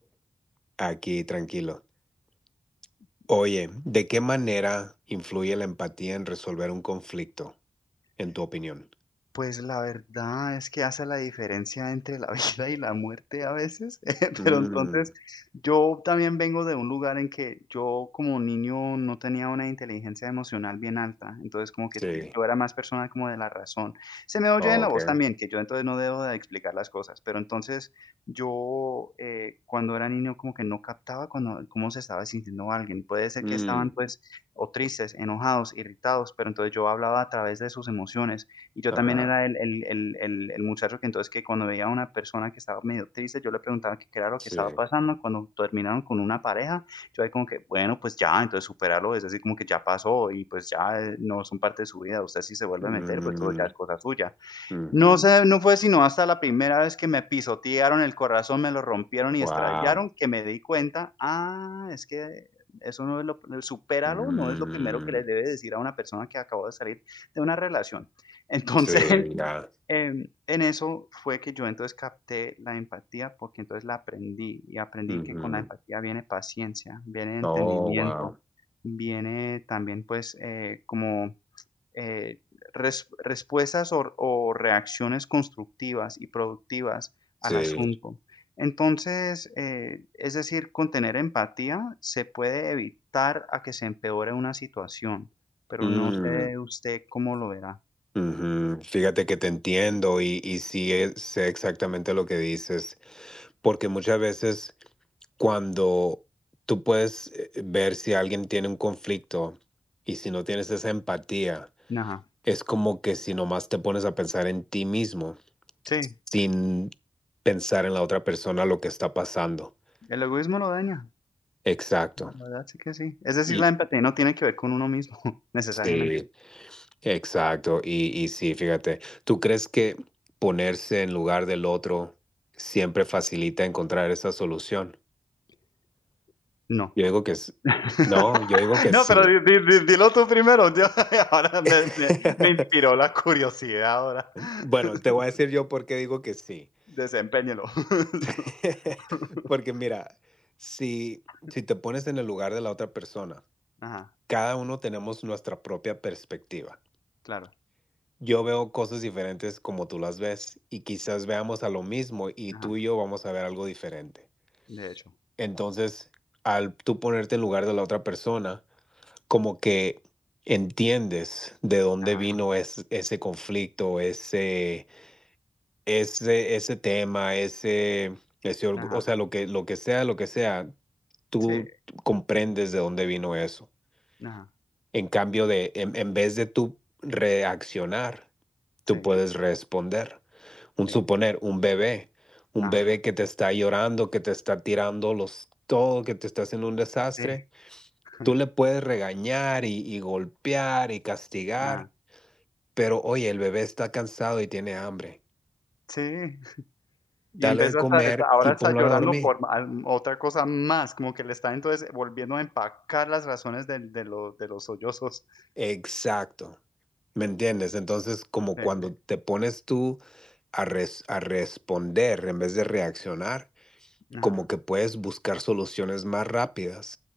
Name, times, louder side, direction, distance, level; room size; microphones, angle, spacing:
voice 1, 0.8-1.8 3.3-7.5 8.2-8.8 14.4-15.1 22.0-22.3 24.6-25.1 33.4-33.9 38.9-39.3 44.4-44.8 52.8-53.7 54.7-55.2 59.4-60.0 64.1-65.2 68.8-69.6 75.1-75.7 77.4-78.3 87.4-87.9 95.8-96.5 98.1-104.7 105.4-106.2 106.7-109.6 110.1-111.7 112.5-115.4 116.3-116.9 117.5-119.7 121.6-122.3 123.5-123.6 125.8-126.2 126.5-130.0 130.4-132.1 132.6-134.9 137.0-137.5 138.1-139.3 141.6-142.5 144.4-146.6 148.2-148.4 148.6-149.0 149.5-150.1 150.6-151.2 151.5-153.4 154.3-156.8 158.2-164.1 165.4-166.0 166.4-168.6 169.3-169.9 170.5-175.1 175.9-178.2 178.4-180.7 181.3-181.7 181.9-183.6 184.9-186.7 187.0-188.2 188.9-192.0 192.5-197.9 198.2-201.8 202.8-205.2 207.3-209.3 215.6-216.5 217.2-223.4 224.2-227.0, left 1 dB, 5° left, 0.6 m, -27 dB
voice 2, 9.3-62.4 62.8-69.3 69.9-73.3 73.7-78.3 78.8-81.3 81.9-82.4 82.7-85.5 85.8-87.1 87.4-88.1 88.6-95.2 95.7-97.8 111.9-112.2 115.9-116.1 120.1-121.1 122.4-126.1 136.7-136.9 137.6-142.1 142.4-144.7 146.9-148.3 149.1-149.2 153.8-154.1 157.3-157.5 162.5-162.7 164.7-165.0 172.0-172.2 178.8-179.0 181.5-181.6 184.2-184.4 188.9-189.0 192.6-192.8 197.2-197.3 198.1-198.3 201.6-201.9 205.9-206.6 207.4-215.2 218.6-218.7 224.1-224.3, left 5 dB, 50° left, 0.5 m, -26 dB
8.2 x 6.2 x 5.4 m
wide cardioid pair, 70°, 9 cm